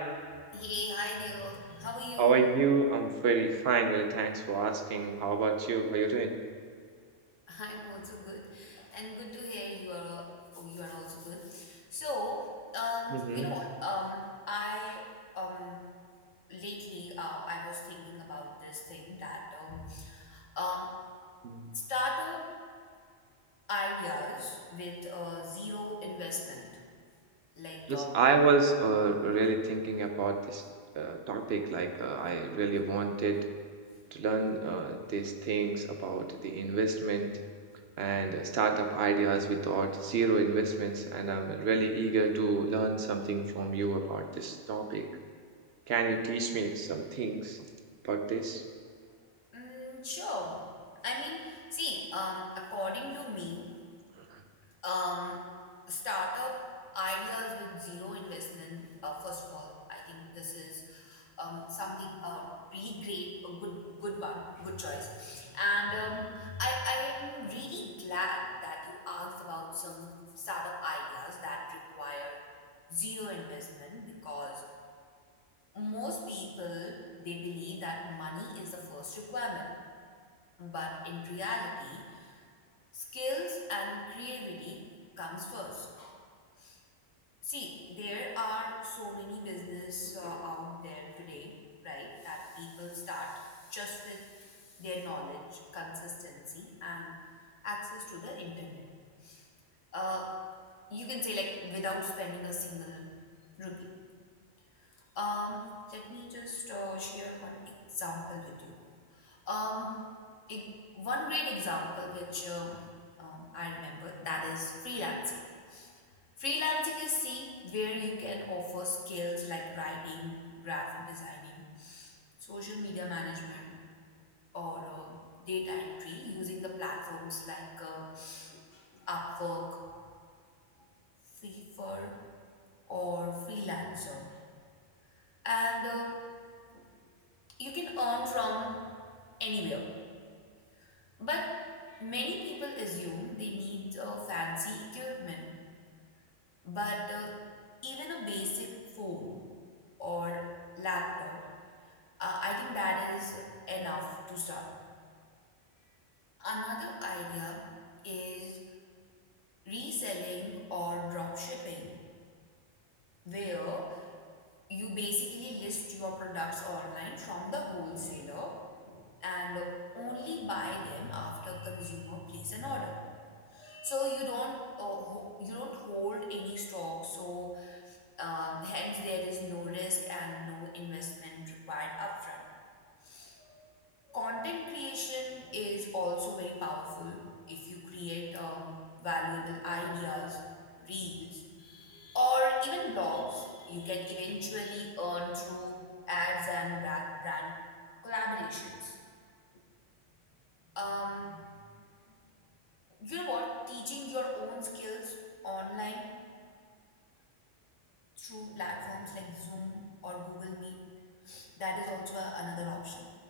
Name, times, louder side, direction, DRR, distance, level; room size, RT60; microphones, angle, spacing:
voice 1, 0.5-2.4 7.5-15.1 15.3-15.8 16.5-21.0 21.9-22.6 23.7-26.8 27.6-28.2 49.5-50.7 51.0-53.7 54.8-55.5 55.9-56.7 56.9-72.4 72.9-74.6 75.7-79.7 80.6-82.4 82.9-84.9 85.2-86.2 86.6-86.8 87.4-91.6 91.8-97.1 97.6-98.8 99.2-99.4 99.9-100.4 100.9-103.2 103.6-103.9 105.1-108.7 109.2-110.0 110.5-112.9 113.2-115.4 115.7-115.9 116.4-122.1 122.4-123.8 124.5-130.1 131.4-132.2 132.9-134.4 135.4-136.2 136.7-136.8 137.6-138.8 139.4-140.0 141.2-145.5 146.6-147.4 147.8-149.5 150.0-151.5 152.2-154.7 156.4-157.7 158.0-158.6 159.7-162.0 163.2-164.1 164.7-173.1 173.5-182.4 183.0-183.7 184.1-190.4 190.8-197.5 198.0-199.0 200.7-201.4 203.0-205.2 205.4-206.1 208.2-210.8 211.2-213.1, left 2 dB, 90° left, 0 dB, 1.6 m, -37 dB
voice 2, 2.2-6.3 13.1-13.5 21.4-21.7 27.9-30.6 31.0-33.5 34.1-37.3 38.0-45.1 45.9-47.6 48.0-48.6, right 4 dB, 60° right, 6 dB, 1.0 m, -29 dB
14.0 x 6.3 x 3.6 m, 2.1 s
omnidirectional pair, 1.3 m